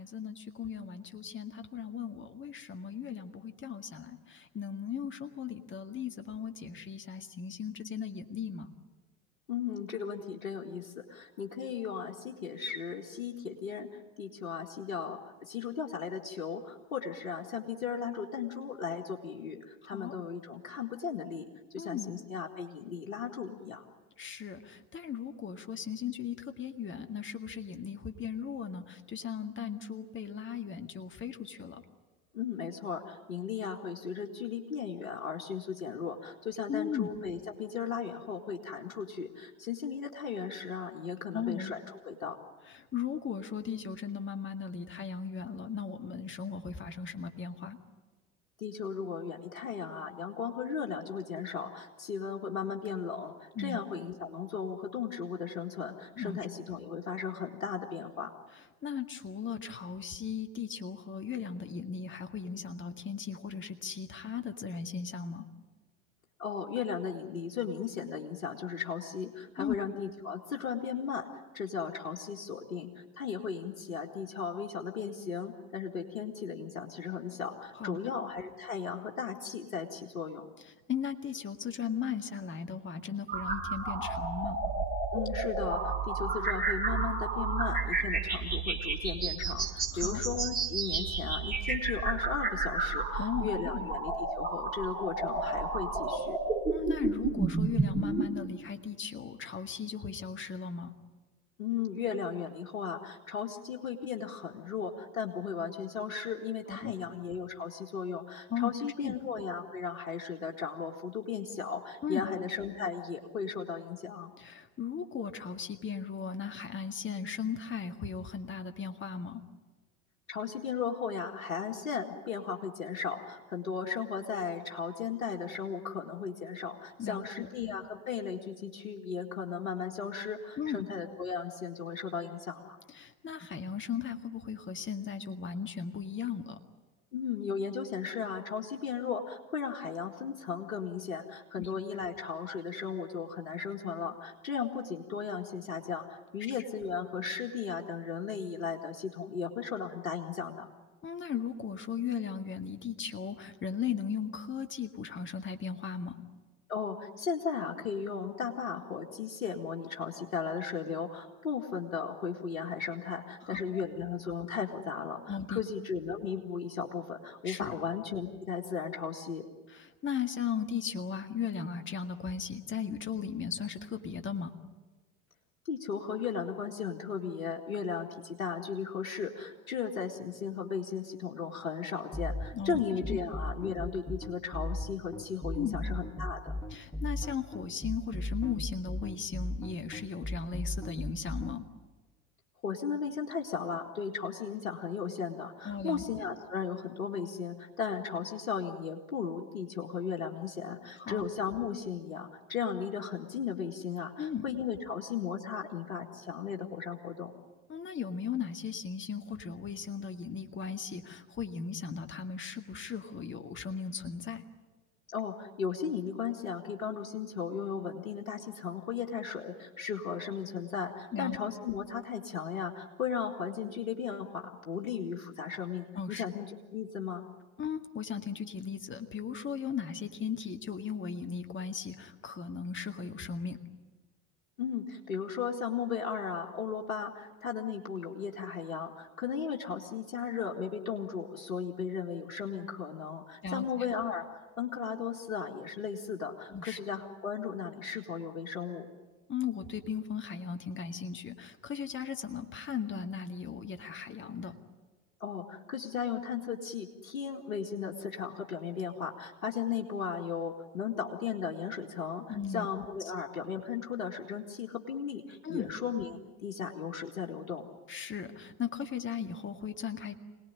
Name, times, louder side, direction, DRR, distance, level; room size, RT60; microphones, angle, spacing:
voice 1, 0.0-8.7 19.8-20.2 21.8-22.1 24.2-31.8 36.7-37.1 41.3-41.7 42.7-47.8 53.6-53.8 56.2-56.4 58.8-65.5 69.6-69.8 77.7-78.0 80.6-84.6 89.9-90.2 93.2-93.9 96.7-100.9 106.7-106.9 108.5-108.7 109.0-109.1 112.0-112.3 114.4-119.4 127.0-127.5 130.6-130.9 132.9-136.6 141.6-141.7 151.0-156.2 163.4-163.8 165.3-165.6 167.4-167.7 169.7-174.5 182.5-182.8 183.1-183.2 185.5-185.8 186.7-191.6 195.6-196.0 201.0-201.3 204.2-204.4 207.7-214.4 221.1-221.4 225.9-226.2 227.6-233.6 243.4-243.7 246.5-246.8 249.3-254.5 262.3-262.7 265.4-265.7 267.9-270.2, left 7 dB, 30° left, 7 dB, 2.0 m, -37 dB
voice 2, 9.5-21.5 21.7-23.8 32.3-41.8 42.0-42.4 48.6-58.3 66.4-80.5 85.1-96.4 101.6-114.3 120.3-132.8 137.1-150.7 156.7-169.5 175.7-186.6 192.6-207.3 215.1-227.3 234.6-248.9 255.2-267.7, left 7 dB, 75° left, 0 dB, 2.2 m, -36 dB
sound 1, 83.3-98.3, right 3 dB, 20° right, 7.6 m, -31 dB
sound 2, 182.1-191.5, left 1 dB, 10° left, 1.7 m, -36 dB
26.0 x 19.0 x 9.8 m, 1.3 s
figure-of-eight pair, 75°, 41 cm